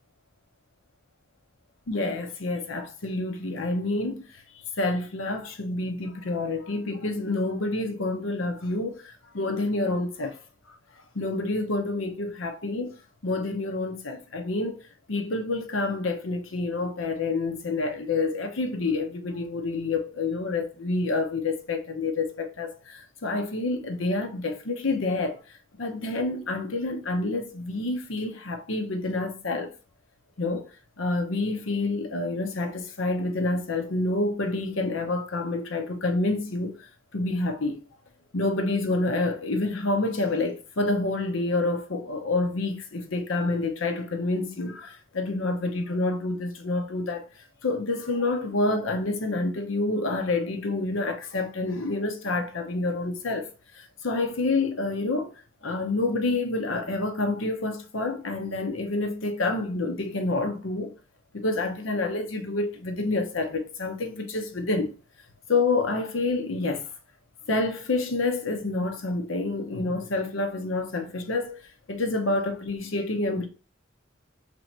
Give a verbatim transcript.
Yes, yes, absolutely. I mean, self love should be the priority because nobody is going to love you more than your own self. Nobody is going to make you happy more than your own self. I mean, people will come definitely, you know, parents and elders, everybody, everybody who really, uh, you know, res- we uh, we respect and they respect us. So I feel they are definitely there. But then, until and unless we feel happy within ourselves, you know, uh, we feel uh, you know satisfied within ourselves, nobody can ever come and try to convince you to be happy. Nobody is going to uh, even how much ever, like for the whole day or, or or weeks, if they come and they try to convince you that do not worry, do not do this, do not do that. So this will not work unless and until you are ready to, you know, accept and, you know, start loving your own self. So I feel, uh, you know uh, nobody will uh, ever come to you first of all, and then even if they come, you know, they cannot do, because until and unless you do it within yourself, it's something which is within. So I feel, yes, selfishness is not something, you know, self love is not selfishness. It is about appreciating and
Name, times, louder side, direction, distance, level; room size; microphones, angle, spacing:
voice 1, 1.9-4.3 4.8-10.4 11.1-12.9 13.2-14.8 15.1-25.4 25.8-29.7 30.4-30.6 31.0-37.8 38.3-47.2 47.6-53.5 53.7-55.3 55.6-60.9 61.3-64.9 65.5-66.9 67.5-71.6 71.9-73.5, left 2 dB, 80° left, 0.8 m, -28 dB
3.4 x 2.9 x 4.2 m
head